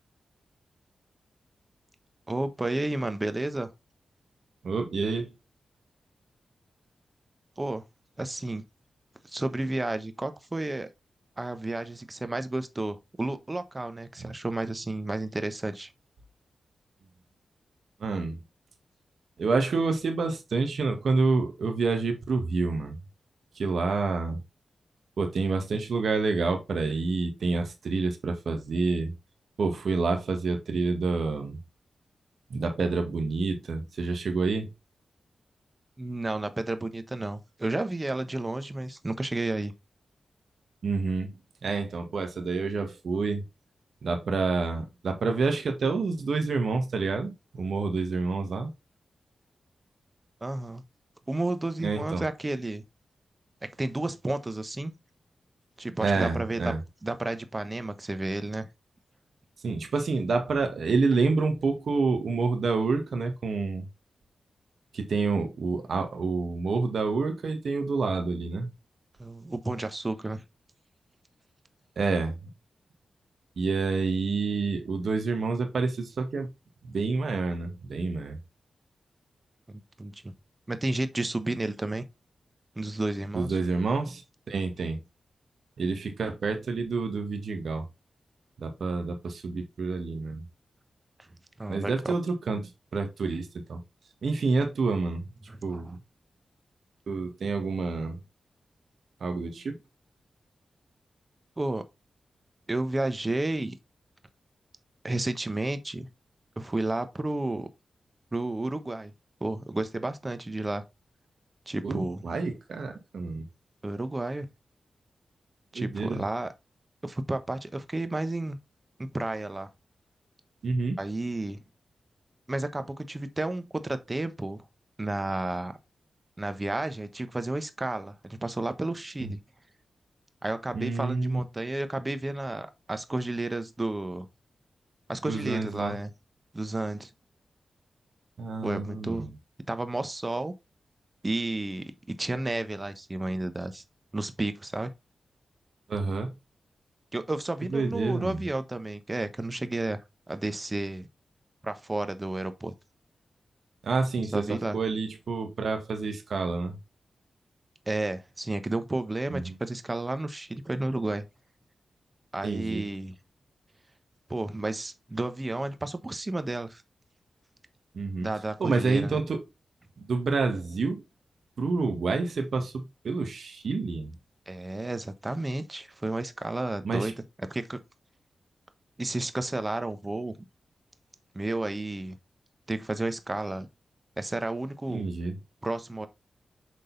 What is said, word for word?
Opa, e aí, mano, beleza? Ô, e aí? Pô, assim, sobre viagem, qual que foi a viagem assim, que você mais gostou? O, lo- o local, né, que você achou mais assim, mais interessante? Mano, eu acho que eu gostei bastante no- quando eu viajei pro Rio, mano. Que lá, pô, tem bastante lugar legal pra ir, tem as trilhas pra fazer. Pô, fui lá fazer a trilha da, da Pedra Bonita. Você já chegou aí? Não, na Pedra Bonita não. Eu já vi ela de longe, mas nunca cheguei aí. Uhum. É, então, pô, essa daí eu já fui. Dá pra, dá pra ver, acho que até os dois irmãos, tá ligado? O Morro dos Irmãos lá. Aham. O Morro dos É, Irmãos é então. aquele, é que tem duas pontas assim, tipo, acho que dá pra É, ver da, é. da Praia de Ipanema que você vê ele, né? Sim, tipo assim, dá pra. Ele lembra um pouco o Morro da Urca, né? Com que tem o, o, a- o Morro da Urca e tem o do lado ali, né? O Pão de Açúcar, né? É. E aí, o Dois Irmãos é parecido, só que é bem maior, né? Bem maior. Entendi. Mas tem jeito de subir nele também, um dos dois Dos irmãos? Dois Irmãos? Tem, tem. Ele fica perto ali do, do Vidigal. Dá pra, dá pra subir por ali, né? Ah, Mas deve ter legal. outro canto pra turista e tal. Enfim, e a tua, mano? Tipo, tu tem alguma. Algo do tipo? Pô, eu viajei recentemente, eu fui lá pro, pro Uruguai. Pô, eu gostei bastante de lá. Tipo, Uruguai? Caraca, mano. Uruguai, tipo, Doideira. lá eu fui pra parte, eu fiquei mais em, em praia lá. Uhum. Aí, mas acabou que eu tive até um contratempo na na viagem, eu tive que fazer uma escala. A gente passou lá pelo Chile. Aí eu acabei falando de Hum, montanha e eu acabei vendo a- as cordilheiras do as dos cordilheiras Andes lá, lá. né, dos Andes. Pô, é Caramba, muito. mano. E tava mó sol e, e tinha neve lá em cima ainda das, nos picos, sabe? Aham. Eu, eu só Que vi no, no, doideira, no mano. avião também, que é que eu não cheguei a, a descer pra fora do aeroporto. Ah, sim, Só você vi só ficou lá. ali, tipo, pra fazer escala, né? É, sim, é que deu um problema, tinha que Uhum. fazer escala lá no Chile pra ir no Uruguai. Entendi. Aí, pô, mas do avião a gente passou por cima dela, Uhum. da, da Pô, mas aí cordilheira, né? então tu, do Brasil pro Uruguai você passou pelo Chile? É, exatamente. Foi uma escala Mas, doida. É porque. E vocês cancelaram o voo. Meu, aí teve que fazer uma escala. Essa era o único entendi. próximo.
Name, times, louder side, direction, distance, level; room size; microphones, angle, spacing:
voice 1, 2.3-3.7 7.6-7.8 8.2-8.6 9.2-10.9 11.4-15.9 36.0-39.7 50.4-50.8 51.3-52.8 53.8-54.9 55.8-56.7 57.0-58.7 69.2-70.4 79.7-80.3 80.7-82.0 82.8-83.6 91.2-91.3 91.6-92.1 95.5-95.8 101.6-101.8 102.7-103.7 105.0-106.1 106.6-107.7 108.3-109.1 109.4-110.8 111.7-112.2 113.8-114.5 115.7-116.5 117.0-118.6 119.0-119.7 121.0-121.6 122.5-124.6 125.0-125.7 126.4-129.4 130.4-134.3 135.1-136.1 136.5-137.1 138.6-139.3 139.7-140.5 141.2-143.8 144.1-144.9 147.1-150.0 150.3-151.1 151.6-152.7 154.3-154.8 157.9-161.3 162.3-163.1 164.3-166.8 168.2-169.2 174.5-177.1 177.5-177.8 179.0-180.4 181.3-182.2 182.7-183.7 184.2-185.1 185.6-186.1, right 2 dB, 25° right, 1.1 m, -32 dB
voice 2, 4.6-5.3 18.0-18.4 19.4-23.0 23.5-24.4 25.2-29.1 29.6-31.6 32.5-34.7 40.8-41.3 41.6-43.4 44.0-48.7 51.8-52.2 56.0-56.8 59.6-63.9 64.9-68.7 72.0-72.5 73.6-76.5 76.8-78.4 83.3-84.2 84.5-85.0 85.8-87.9 88.6-90.4 91.7-92.6 92.9-93.8 94.2-95.2 95.6-96.0 97.1-98.2 99.2-99.8 111.8-113.4 115.7-116.2 120.6-121.0 129.2-129.3 130.7-131.4 135.2-136.0 138.4-139.3 145.9-146.3 147.7-148.4 153.8-154.4 154.7-156.7 159.3-159.5 162.4-162.8 167.9-168.3 168.6-169.4 170.0-171.0 171.6-174.1 176.8-177.1 184.9-185.4, right 4 dB, 75° right, 1.5 m, -28 dB
6.6 x 3.9 x 4.0 m
cardioid pair, 55°, 0 cm